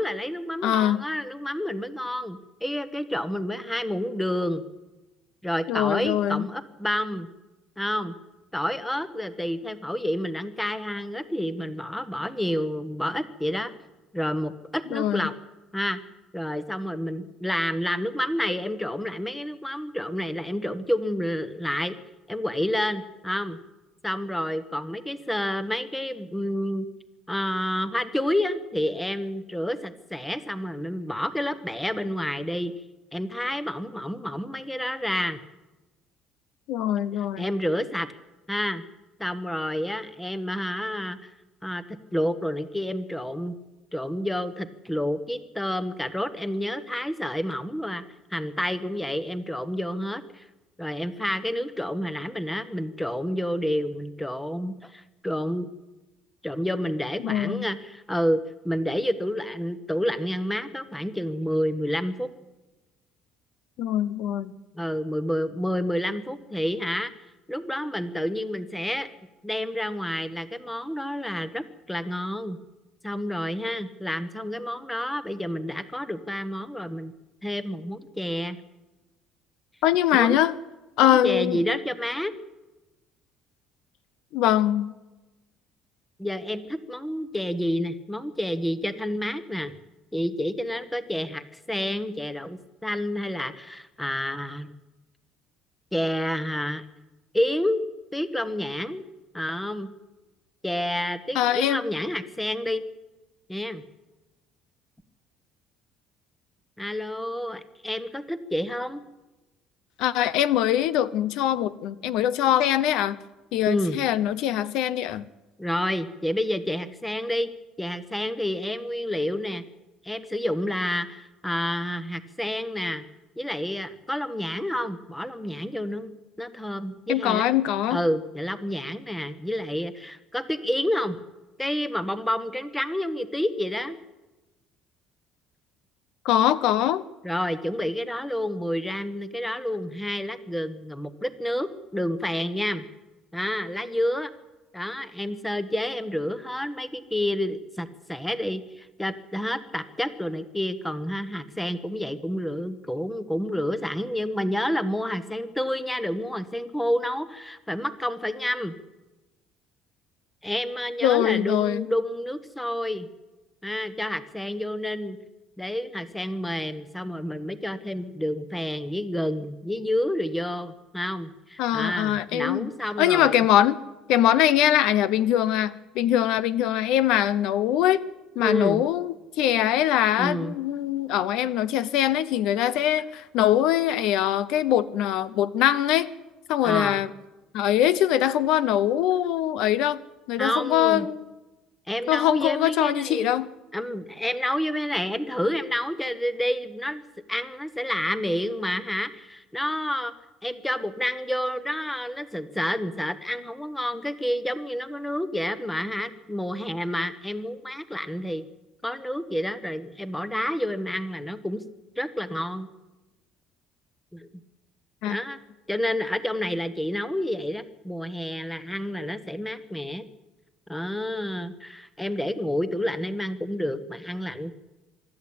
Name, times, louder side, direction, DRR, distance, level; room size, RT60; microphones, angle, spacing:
voice 1, 0.0-4.6 5.4-7.3 7.8-8.1 8.5-13.7 14.1-15.3 15.7-16.0 16.3-21.9 22.3-23.6 24.0-26.9 27.3-32.7 33.1-35.4 37.4-38.1 38.5-38.8 39.2-41.3 41.6-43.6 43.9-48.0 48.3-50.4 50.8-55.7 56.4-62.3 64.7-67.1 67.5-69.1 69.4-72.6 73.0-77.1 77.4-78.6 80.1-80.4 81.0-82.3 86.2-89.7 90.1-94.7 95.9-96.8 97.3-97.8 98.1-99.0 99.3-99.9 100.6-102.8 103.5-103.8 106.8-109.0 113.7-114.0 115.6-117.5 117.8-119.6 120.0-123.0 123.4-126.1 126.4-127.5 127.9-131.2 131.6-134.0 137.2-142.8 143.3-144.3 144.7-158.7 160.4-163.1 163.6-165.2 165.6-173.4 178.4-178.8 180.2-180.5 186.6-187.0 190.4-191.1 191.9-193.3 193.7-200.1 200.4-208.5 208.8-211.6 212.0-212.7 214.1-214.3 215.0-215.4 215.7-220.0 220.7-224.5, left 1 dB, 5° left, 12 dB, 1.1 m, -29 dB
voice 2, 0.6-1.0 5.7-6.5 14.9-15.3 36.7-37.5 57.2-57.7 63.8-64.5 79.8-80.5 81.0-81.6 84.3-84.9 101.3-101.8 110.0-113.2 113.5-115.2 127.1-128.0 136.2-137.0 161.0-161.9 171.6-172.7 173.0-173.8 174.1-178.0 178.4-186.1 186.5-187.1 187.5-190.0 190.3-191.3 192.1-193.5 215.0-215.2, left 11 dB, 75° left, 16 dB, 0.8 m, -22 dB
24.5 x 13.0 x 8.8 m, 1.1 s
cardioid pair, 160°, 0 cm